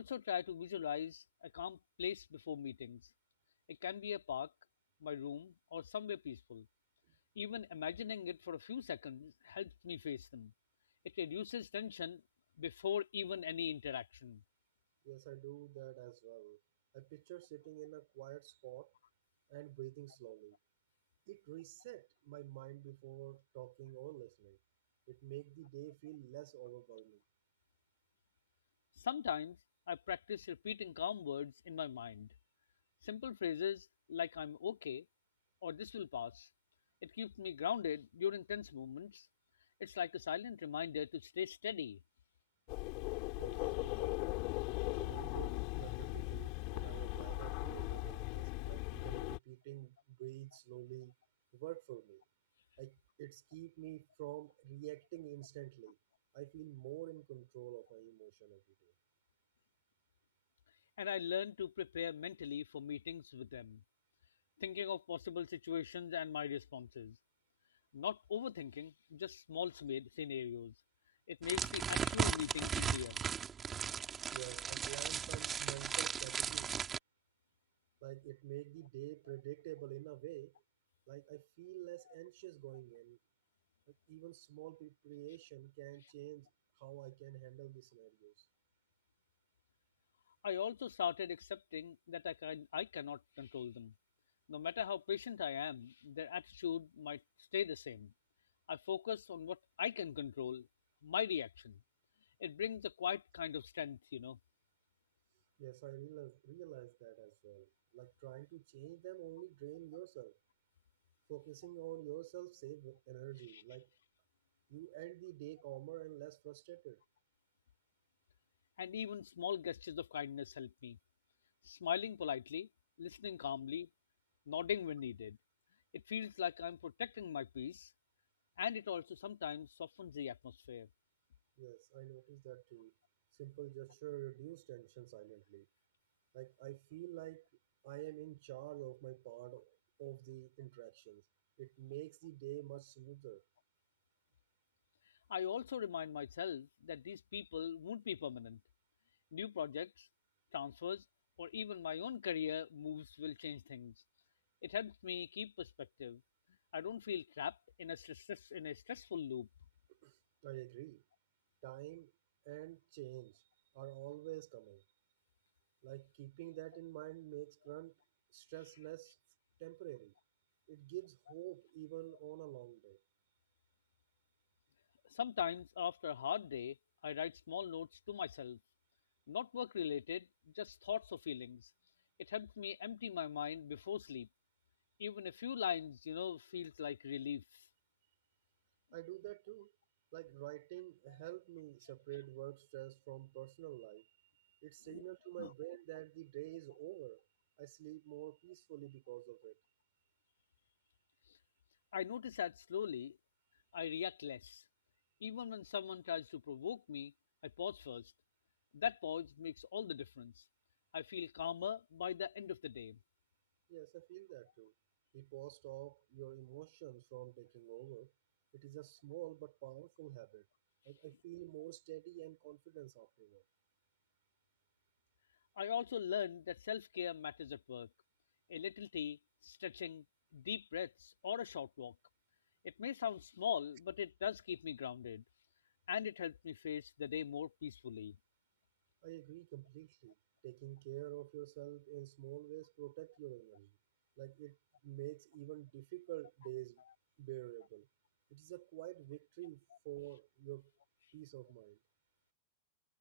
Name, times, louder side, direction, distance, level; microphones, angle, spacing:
voice 1, 0.0-3.0 3.7-4.5 5.0-6.7 7.3-10.5 11.1-12.2 12.6-14.4 29.0-29.6 29.9-32.3 33.0-35.1 35.6-36.5 37.0-39.3 39.8-42.0 61.0-63.8 64.6-67.2 67.9-70.7 71.3-73.2 90.4-93.9 94.5-97.2 97.5-98.1 98.7-100.7 101.0-101.8 102.4-104.4 113.5-113.6 118.8-121.0 121.6-122.7 123.0-123.9 124.5-125.4 125.9-127.9 128.6-130.9 145.3-148.6 149.3-150.1 150.5-151.0 151.4-153.9 154.6-156.2 156.7-159.5 175.1-176.8 177.0-178.6 179.3-181.7 182.2-184.3 185.0-187.6 194.9-195.0 195.4-195.5 201.9-203.2 203.7-204.6 205.2-207.1 207.4-208.1 208.7-210.4 210.9-213.0 225.6-227.9 228.5-230.0 230.3-231.9 232.6-235.2 235.9-238.2, left 9 dB, 65° left, 2.9 m, -40 dB
voice 2, 15.0-16.6 16.9-18.9 19.5-20.6 21.3-24.6 25.1-27.2 43.4-44.4 44.8-51.1 51.5-52.2 52.8-56.0 56.3-58.9 74.3-76.8 78.0-80.6 81.1-83.2 83.9-86.5 86.8-88.5 105.6-110.4 111.3-113.9 114.7-117.0 131.6-132.9 133.3-135.7 136.3-137.4 137.8-141.2 141.6-143.4 160.0-161.0 161.6-162.1 162.4-163.4 163.7-164.8 165.8-167.9 168.3-169.2 169.6-170.1 170.7-173.0 188.9-189.7 190.1-194.1 194.6-197.2 197.6-199.6 213.7-214.7 215.1-218.1 218.5-220.4 220.8-223.4 239.0-240.2 240.4-243.7 244.2-244.6 244.8-246.8 247.2-247.9 248.3-250.7 251.1-251.8, right 18 dB, 50° right, 4.9 m, -49 dB
sound 1, 42.7-49.4, left 36 dB, 45° left, 4.9 m, -39 dB
sound 2, 71.4-77.0, right 7 dB, 20° right, 3.6 m, -37 dB
figure-of-eight pair, 90°, 0 cm